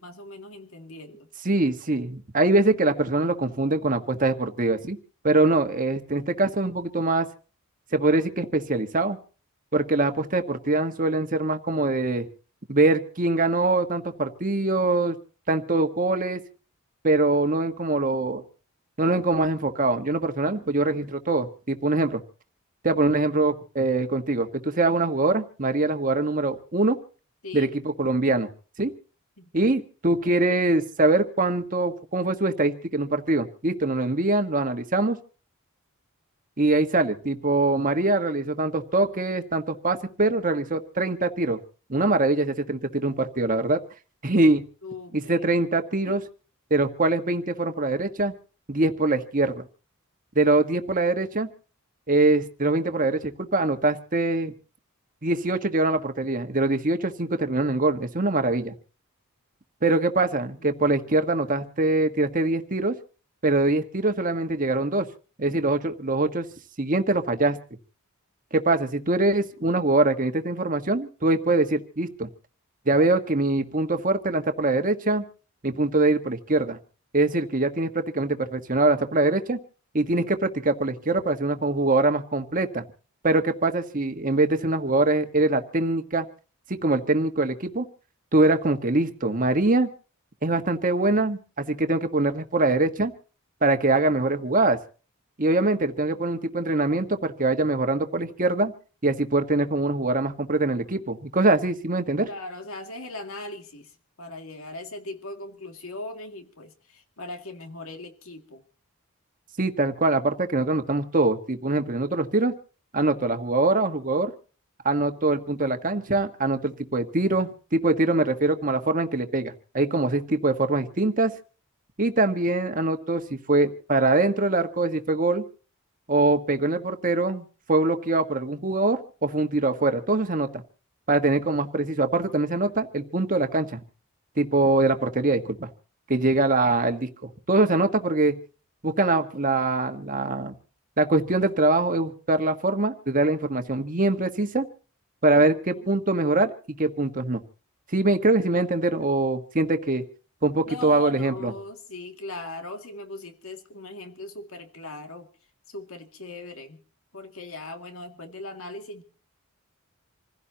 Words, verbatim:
más o menos entendiendo. Sí, sí. Hay veces que las personas lo confunden con apuestas deportivas, ¿sí? Pero no, este, en este caso es un poquito más, se podría decir que especializado, porque las apuestas deportivas suelen ser más como de ver quién ganó tantos partidos, tantos goles, pero no ven como lo, no lo ven como más enfocado. Yo en lo personal, pues yo registro todo. Tipo un ejemplo. Te voy a poner un ejemplo eh, contigo. Que tú seas una jugadora, María, la jugadora número uno del Sí. equipo colombiano, ¿sí? Ujú. Y tú quieres saber cuánto, cómo fue su estadística en un partido. Listo, nos lo envían, lo analizamos y ahí sale. Tipo, María realizó tantos toques, tantos pases, pero realizó treinta tiros. Una maravilla si hace treinta tiros en un partido, la verdad. Y hice Súper. treinta tiros, de los cuales veinte fueron por la derecha, diez por la izquierda. De los diez por la derecha, es, de los veinte por la derecha, disculpa, anotaste dieciocho llegaron a la portería. De los dieciocho, cinco terminaron en gol. Eso es una maravilla. Pero ¿qué pasa? Que por la izquierda anotaste, tiraste diez tiros, pero de diez tiros solamente llegaron dos. Es decir, los ocho, los ocho siguientes los fallaste. ¿Qué pasa? Si tú eres una jugadora que necesita esta información, tú ahí puedes decir, listo, ya veo que mi punto fuerte es lanzar por la derecha, mi punto de ir por la izquierda. Es decir, que ya tienes prácticamente perfeccionado lanzar por la derecha y tienes que practicar por la izquierda para ser una jugadora más completa. Pero ¿qué pasa si en vez de ser una jugadora eres la técnica, sí, como el técnico del equipo? Tú eras como que listo, María es bastante buena, así que tengo que ponerles por la derecha para que haga mejores jugadas. Y obviamente le tengo que poner un tipo de entrenamiento para que vaya mejorando por la izquierda y así poder tener como una jugadora más completa en el equipo. Y cosas así, ¿sí me voy a entender? Claro, o sea, haces el análisis para llegar a ese tipo de conclusiones y pues para que mejore el equipo. Sí, tal cual. Aparte de que nosotros anotamos todo. Si, por ejemplo, anoto los tiros, anoto a la jugadora o jugador, anoto el punto de la cancha, anoto el tipo de tiro. Tipo de tiro me refiero como a la forma en que le pega. Hay como seis tipos de formas distintas. Y también anoto si fue para adentro del arco, si fue gol, o pegó en el portero, fue bloqueado por algún jugador, o fue un tiro afuera. Todo eso se anota para tener como más preciso. Aparte también se anota el punto de la cancha, tipo de la portería, disculpa, que llega la, el disco. Todo eso se anota porque buscan la, la, la, la cuestión del trabajo es buscar la forma de dar la información bien precisa para ver qué punto mejorar y qué puntos no. Sí, me, creo que sí me va a entender o siente que fue un poquito vago No, el ejemplo. no, sí, claro, sí me pusiste un ejemplo súper claro, súper chévere, porque ya, bueno, después del análisis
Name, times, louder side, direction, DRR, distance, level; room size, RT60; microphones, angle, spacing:
voice 1, 0.0-1.3 27.4-27.7 29.4-29.7 44.8-45.7 46.0-46.2 59.8-60.0 96.0-96.3 102.2-103.9 104.2-108.6 145.3-145.4 145.7-145.9 150.7-155.3 155.7-156.8 157.1-159.0, left 2 dB, 70° left, 5 dB, 2.3 m, -39 dB
voice 2, 1.4-5.0 5.2-7.3 7.9-9.2 9.7-12.3 12.7-15.2 15.5-16.4 17.0-18.4 19.0-22.2 22.8-27.0 27.5-28.5 28.8-28.9 29.5-35.2 36.6-41.6 41.9-43.8 44.2-44.6 45.1-46.2 46.7-48.3 48.7-49.6 50.3-51.5 52.1-54.5 55.2-58.7 59.8-63.0 63.4-65.1 65.4-66.5 66.8-67.6 68.5-72.3 72.8-75.2 75.6-76.8 77.1-79.6 79.9-82.8 83.2-86.3 86.8-87.9 88.3-89.9 90.4-93.1 93.6-94.8 95.4-98.7 99.0-102.3 109.6-112.5 112.9-114.3 114.8-121.3 122.0-125.4 126.1-130.6 131.1-133.8 134.4-135.7 136.1-138.4 138.8-140.5 141.0-144.6 145.2-147.4 147.9-150.0 150.4-151.5, right 2 dB, 40° right, 7 dB, 1.4 m, -23 dB
27.0 x 16.0 x 2.9 m, 0.37 s
head